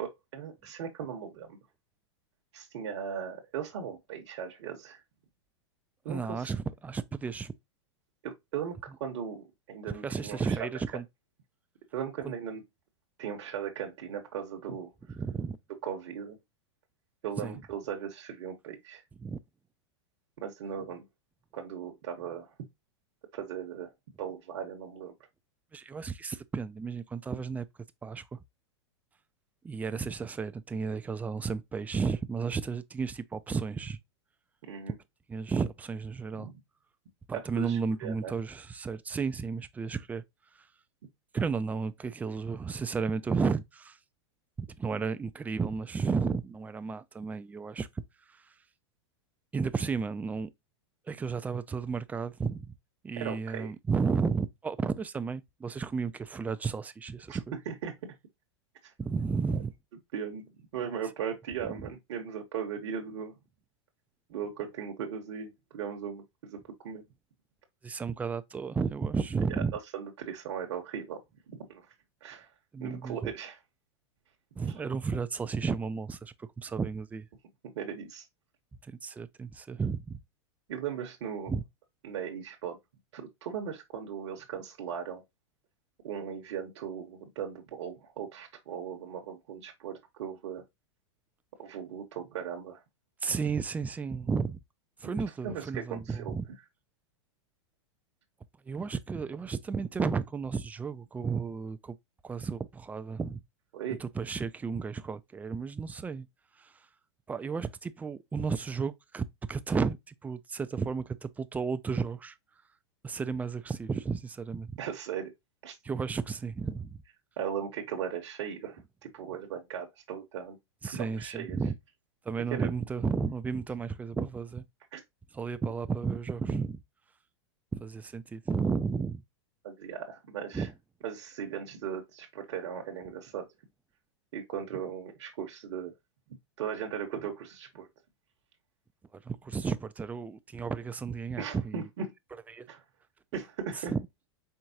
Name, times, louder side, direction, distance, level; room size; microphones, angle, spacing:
voice 1, 0.0-1.6 2.5-5.0 6.0-6.5 8.2-10.7 11.9-12.6 13.2-14.9 15.8-16.4 17.2-19.0 20.4-21.0 21.5-22.5 23.3-23.9 24.2-25.1 34.7-34.9 36.3-36.5 37.6-38.3 53.2-53.7 57.3-57.4 57.7-58.0 58.8-58.9 60.1-63.3 64.3-66.6 66.8-67.0 69.7-71.2 71.5-71.9 72.2-72.5 72.8-73.6 74.7-74.8 77.7-78.2 80.7-81.5 82.0-82.8 83.1-85.2 86.0-90.6 91.6-92.8 95.0-95.1 95.4-96.3 103.7-104.0 114.8-115.3 115.6-115.7 117.4-120.6 120.9-121.6 122.5-122.7 124.9-125.0 129.6-130.7 131.0-133.5 134.3-135.9 136.6-137.9 141.4-142.1 142.7-142.8 143.3-143.9, right 8 dB, 65° right, 1.0 m, -38 dB
voice 2, 6.1-7.5 10.0-11.1 12.2-12.3 15.2-15.6 17.4-17.5 19.2-19.4 25.7-27.7 28.0-28.4 29.6-34.0 35.3-36.5 37.3-40.2 41.3-44.0 44.6-47.9 49.5-50.5 51.1-52.7 53.0-57.5 59.0-59.7 61.6-61.7 67.8-69.7 72.7-73.2 74.6-77.3 78.9-80.2 81.5-81.6 93.2-94.6 95.0-96.5 98.7-102.0 102.2-103.4 104.0-106.3 106.6-106.7 107.3-112.4 113.0-114.8 115.8-117.0 120.8-121.7 122.3-124.6 125.3-126.8 127.7-129.2 130.5-130.7 139.1-141.8 142.5-142.7 143.8-144.0, right 5 dB, 10° right, 0.4 m, -33 dB
4.5 x 3.7 x 2.7 m
hypercardioid pair, 115°, 15 cm